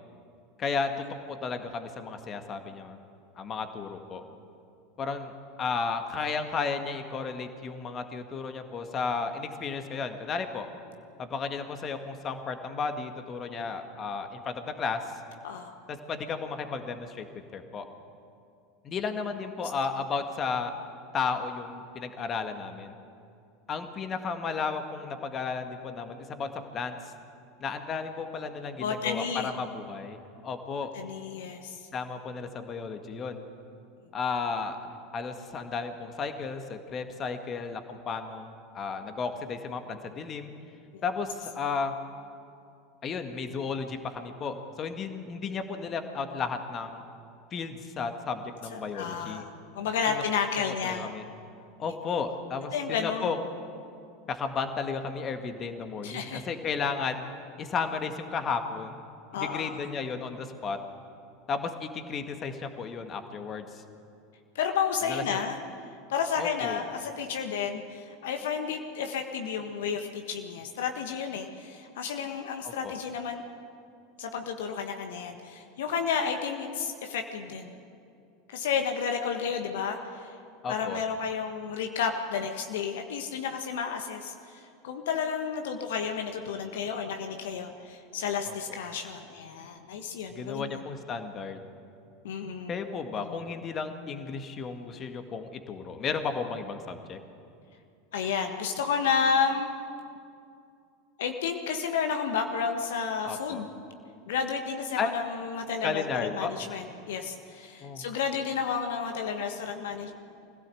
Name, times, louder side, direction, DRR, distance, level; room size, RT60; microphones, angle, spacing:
voice 1, 0.6-3.0 3.4-4.2 5.0-5.3 5.6-10.7 11.2-15.2 15.9-17.3 17.5-17.9 18.8-20.7 21.1-22.9 23.7-27.1 27.6-30.9 31.9-33.4 34.1-34.8 35.1-40.5 41.0-41.9 43.0-47.0 47.5-49.5 50.1-50.2 50.8-51.2 51.8-53.4 54.3-57.3 57.6-59.0 59.3-60.8 61.5-63.8 65.1-65.4 66.4-66.8 72.6-72.9 80.6-81.0 88.5-88.8 90.3-91.6 92.7-97.2 103.2-103.6 105.0-105.1 105.8-106.5 107.8-108.1, left 5 dB, 35° left, 7 dB, 1.8 m, -33 dB
voice 2, 15.4-15.7 28.8-29.5 30.9-31.8 40.9-41.0 48.7-49.5 49.7-51.1 51.9-52.0 52.7-53.3 56.0-56.5 59.3-59.8 64.5-65.6 66.1-73.4 74.2-77.7 78.5-80.3 80.7-90.8 92.2-92.8 93.1-93.3 98.1-99.7 101.2-103.7 104.2-110.1, left 6 dB, 65° left, 5 dB, 1.5 m, -31 dB
24.5 x 16.5 x 7.9 m, 2.5 s
figure-of-eight pair, 80°, 0 cm